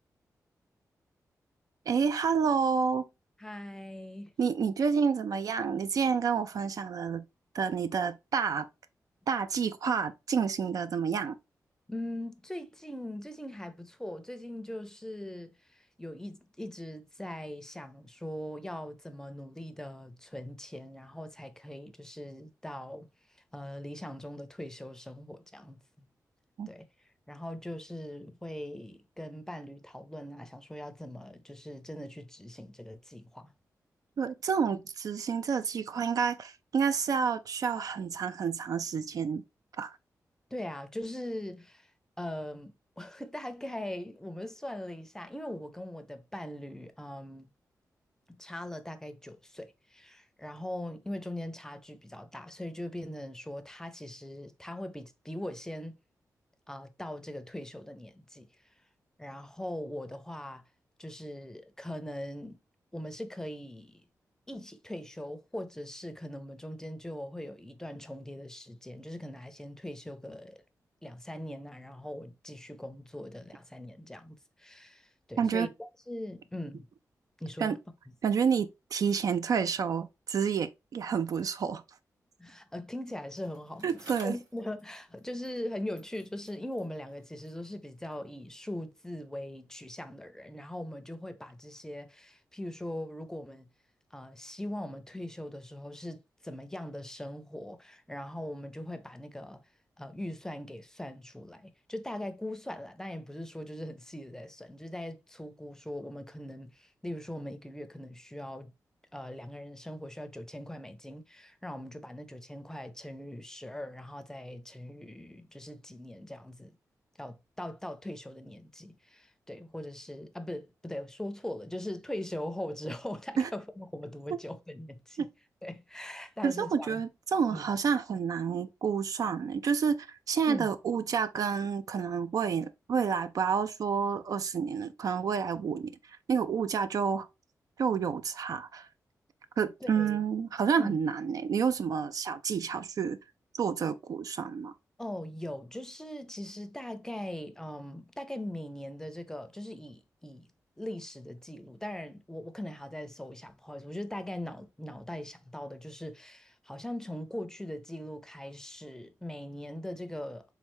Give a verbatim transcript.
诶 h e l l o 嗨，你你最近怎么样？你之前跟我分享的的你的大大计划进行的怎么样？嗯，最近最近还不错，最近就是有一一直在想说要怎么努力的存钱，然后才可以就是到呃理想中的退休生活这样子。对，然后就是会跟伴侣讨论啊，想说要怎么就是真的去执行这个计划。对，这种执行这个计划应该应该是要需要很长很长时间吧？对啊，就是，呃，我大概我们算了一下，因为我跟我的伴侣，嗯，差了大概九岁，然后因为中间差距比较大，所以就变成说他其实他会比比我先啊、到这个退休的年纪，然后我的话就是可能我们是可以一起退休，或者是可能我们中间就会有一段重叠的时间，就是可能还先退休个两三年呐、然后我继续工作的两三年这样子。对，感觉所以但是嗯，你说。感感觉你提前退休，其实也也很不错。呃，听起来是很好，但是对，呢，就是很有趣，就是因为我们两个其实都是比较以数字为取向的人，然后我们就会把这些，譬如说，如果我们呃希望我们退休的时候是怎么样的生活，然后我们就会把那个呃预算给算出来，就大概估算了，但也不是说就是很细的在算，就是在粗估说我们可能，例如说我们一个月可能需要呃两个人生活需要九千块美金。那我们就把那九千块乘以十二，然后再乘以就是几年这样子，要到到退休的年纪，对，或者是啊，不不对，说错了，就是退休后之后大概会活多久的年纪，对，大可概是这样，是我觉得这种好嗯像很难估算呢，就是现在的嗯物价跟可能未未来不要说二十年了，可能未来五年那个物价就就有差。可对。嗯，好像很难呢。你有什么小技巧去做这个估算吗？哦，有，就是其实大概，嗯，大概每年的这个，就是以以历史的记录，当然我我可能还要再搜一下，不好意思，我就大概脑脑袋想到的，就是好像从过去的记录开始，每年的这个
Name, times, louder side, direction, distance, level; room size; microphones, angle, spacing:
voice 1, 1.9-3.1 4.4-7.2 7.5-8.7 9.3-11.4 26.6-26.7 34.2-39.4 39.8-40.0 75.4-75.7 77.6-77.8 78.2-81.8 83.8-84.3 123.4-123.5 125.2-125.3 126.4-137.3 137.8-138.9 139.6-143.2 143.5-144.7, right 6 dB, 70° right, 0.3 m, -29 dB
voice 2, 3.4-4.3 11.9-23.1 23.5-25.8 26.7-26.9 27.3-33.5 40.5-41.9 42.2-47.5 48.3-56.0 56.7-58.5 59.2-60.6 61.0-62.6 62.9-64.0 64.5-70.6 71.0-75.7 76.1-76.9 77.4-77.8 82.4-84.0 84.2-93.7 94.1-99.6 100.0-108.7 109.1-116.8 117.2-125.3 125.6-127.0 127.5-127.6 130.5-130.7 139.8-140.2 140.8-140.9 145.0-150.5 150.8-160.4, left 1 dB, 10° left, 0.5 m, -41 dB
Bicycle, 83.3-85.7 85.9-88.3 89.1-89.2, right 2 dB, 85° right, 1.1 m, -55 dB
3.6 x 3.2 x 3.0 m
cardioid pair, 85°, 6 cm